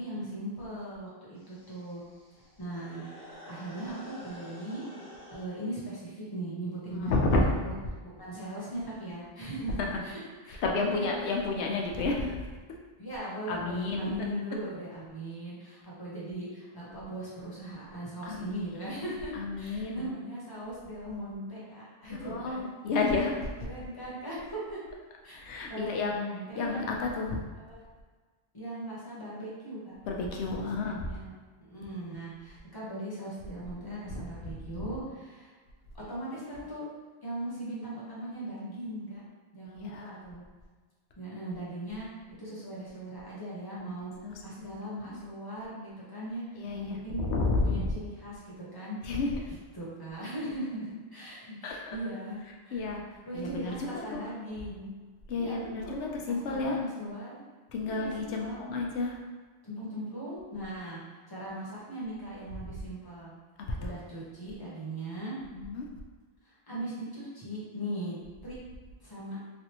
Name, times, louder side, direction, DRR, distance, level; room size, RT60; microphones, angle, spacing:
voice 1, 0.0-2.0 2.6-4.8 5.3-7.7 8.0-9.8 10.0-10.1 10.5-11.1 11.6-11.7 13.0-19.3 19.6-22.7 23.7-24.8 25.2-26.9 27.7-27.8 28.5-29.9 31.1-31.3 31.6-35.5 35.9-36.8 37.2-39.2 39.5-40.4 41.2-44.1 44.4-47.3 47.6-49.0 49.7-52.4 52.6-52.8 53.2-54.9 55.3-57.3 57.8-58.6 59.6-61.0 61.3-63.3 63.8-65.4 66.7-68.2 68.4-68.6 69.0-69.4, right 1 dB, 20° left, -8 dB, 0.9 m, -39 dB
sound 1, 1.3-5.5, left 1 dB, 25° right, 1.2 m, -49 dB
voice 2, 6.9-7.5 9.8-9.9 10.5-12.4 13.5-14.1 18.2-19.1 19.3-20.1 22.1-23.5 25.3-26.2 26.6-27.4 30.1-31.1 34.1-34.2 34.8-34.9 39.8-40.1 44.2-44.7 45.1-45.2 46.5-47.8 49.0-49.5 51.6-52.0 52.7-53.0 53.3-54.3 55.3-56.8 57.7-59.2 63.7-63.9 65.4-65.9, left 3 dB, 80° left, 0 dB, 0.9 m, -31 dB
3.3 x 2.5 x 2.9 m, 1.4 s
omnidirectional pair, 1.1 m